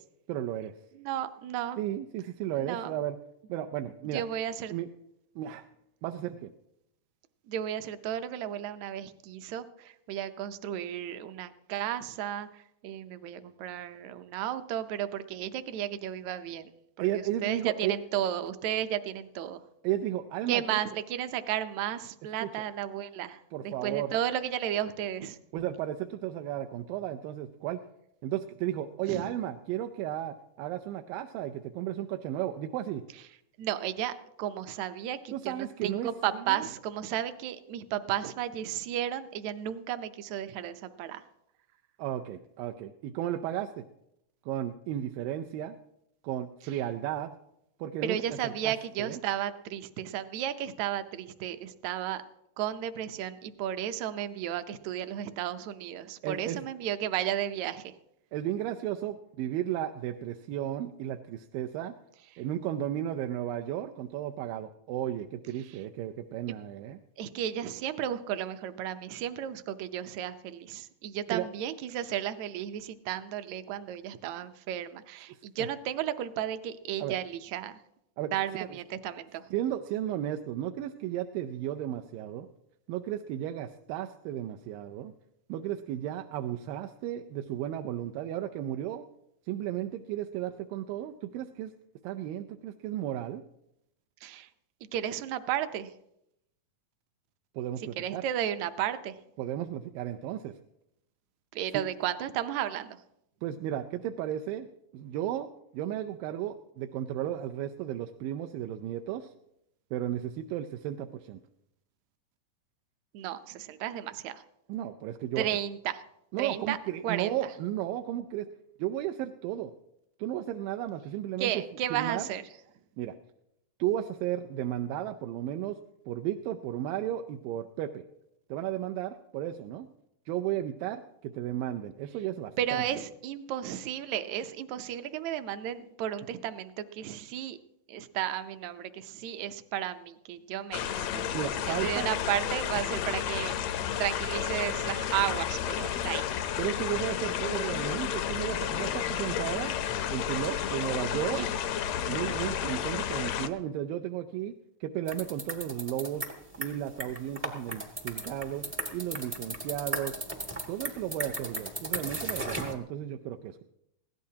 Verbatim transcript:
pero lo eres. No, no, Sí, sí, sí, sí lo eres. A no. ver, pero bueno, Yo mira, voy a hacer, mi- mira, ¿vas a hacer qué? yo voy a hacer todo lo que la abuela una vez quiso. Voy a construir una casa, eh, me voy a comprar un auto, pero porque ella quería que yo viva bien. Ella, Porque ella te ustedes ya dijo, tienen eh, todo, ustedes ya tienen todo. ella te dijo, ¿Qué Alma, quiero más? que... ¿Le quieren sacar más plata Escucha, a la abuela por después de favor. todo lo que ella le dio a ustedes? Pues al parecer tú te vas a quedar con toda, entonces, ¿cuál? Entonces te dijo, oye, Alma, quiero que ha- hagas una casa y que te compres un coche nuevo. Dijo así. No, ella, como sabía que Tú yo no sabes que no tengo es papás, cierto. como sabe que mis papás fallecieron, ella nunca me quiso dejar desamparada. Ok, ok. ¿Y cómo le pagaste? Con indiferencia, con frialdad, porque Pero nunca ella te sabía que yo acercaste. estaba triste, sabía que estaba triste, estaba con depresión y por eso me envió a que estudie en los Estados Unidos, Es, por eso es, me envió que vaya de viaje. es bien gracioso vivir la depresión y la tristeza en un condominio de Nueva York con todo pagado. Oye, qué triste, eh, qué, qué Y pena, ¿eh? es que ella siempre buscó lo mejor para mí, siempre buscó que yo sea feliz. Y yo Mira, también quise hacerla feliz visitándole cuando ella estaba enferma. s- Y yo s- no tengo la culpa de que a ella ver, elija a ver, darme a mí si- el testamento. siendo, siendo honestos, ¿no crees que ya te dio demasiado? ¿No crees que ya gastaste demasiado? ¿No crees que ya abusaste de su buena voluntad y ahora que murió, simplemente quieres quedarte con todo? ¿Tú crees que es- está bien? ¿Tú crees que es moral? ¿Y querés una parte? Podemos Si querés te platicar. doy una parte. Podemos platicar entonces. Pero ¿de Sí, cuánto estamos hablando? pues mira, ¿qué te parece? Yo, yo me hago cargo de controlar al resto de los primos y de los nietos, pero necesito el sesenta por ciento. No, sesenta es demasiado. No, pero es que yo, Treinta, no, ¿cómo treinta, crees? cuarenta. No, no, ¿cómo crees? Yo voy a hacer todo. Tú no vas a hacer nada más que simplemente ¿Qué? fi- ¿Qué vas a firmar. hacer? Mira, tú vas a ser demandada por lo menos por Víctor, por Mario y por Pepe. Te van a demandar por eso, ¿no? Yo voy a evitar que te demanden. Eso ya es Pero es bastante. imposible, es imposible que me demanden por un testamento que sí está a mi nombre, que sí es para mí, que yo me hice. Mira, Siempre de falta, una parte va a ser para que tranquilices las aguas con lo que está ahí. pero eso yo voy a hacer todo realmente. Tú no vas, vas a estar sentada en tu lot de Nueva York, muy, muy contenta y tranquila, mientras yo tengo aquí que pelearme con todos los lobos y las audiencias en el juzgado y los licenciados. Todo eso lo voy a hacer yo. Tú realmente no vas a hacer nada, entonces yo creo que eso.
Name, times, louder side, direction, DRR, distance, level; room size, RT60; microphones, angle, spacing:
voice 1, 0.3-0.7 1.8-3.2 3.5-4.2 4.7-4.9 5.4-5.6 6.0-6.5 17.0-18.0 19.8-20.8 22.4-22.6 23.5-24.2 25.5-27.8 28.2-33.0 35.3-36.1 36.5-36.6 42.0-43.9 44.5-45.8 46.2-47.3 47.8-48.2 48.4-49.2 56.2-56.7 58.3-61.9 62.4-67.0 71.3-71.5 75.3-75.7 77.0-77.1 78.2-78.3 78.6-78.7 79.5-82.5 82.9-85.1 85.5-89.1 89.5-91.7 92.0-93.4 97.6-98.2 99.4-100.5 101.7-101.8 103.4-104.7 104.9-105.5 105.7-109.3 109.9-111.4 114.7-115.5 116.3-118.5 118.8-119.7 120.2-121.6 121.9-122.3 123.0-123.1 123.8-125.8 126.1-128.1 128.5-129.9 130.3-132.8 141.3-142.1 146.6-149.7 150.1-151.5 152.1-154.5 154.8-156.3 156.6-158.7 158.9-160.2 160.7-163.6, right 12 dB, 90° right, 5 dB, 2.4 m, -34 dB
voice 2, 1.0-1.8 2.6-2.9 4.1-4.7 7.5-16.7 17.0-19.6 20.5-25.4 29.1-29.3 33.6-41.2 48.0-52.2 52.6-57.9 67.2-77.8 78.3-79.5 94.2-94.5 94.9-95.9 98.0-99.2 101.5-103.0 113.1-114.4 115.4-116.0 116.4-116.8 117.0-117.3 121.4-122.4 132.6-137.6 137.9-141.2 141.8-146.2 151.4-151.5, right 11 dB, 75° right, 10 dB, 1.8 m, -33 dB
sound 1, 140.7-153.5, left 9 dB, 80° left, 1.5 m, -32 dB
sound 2, 155.1-162.7, right 2 dB, 55° right, 0.3 m, -36 dB
22.5 x 16.5 x 2.8 m, 0.80 s
omnidirectional pair, 3.9 m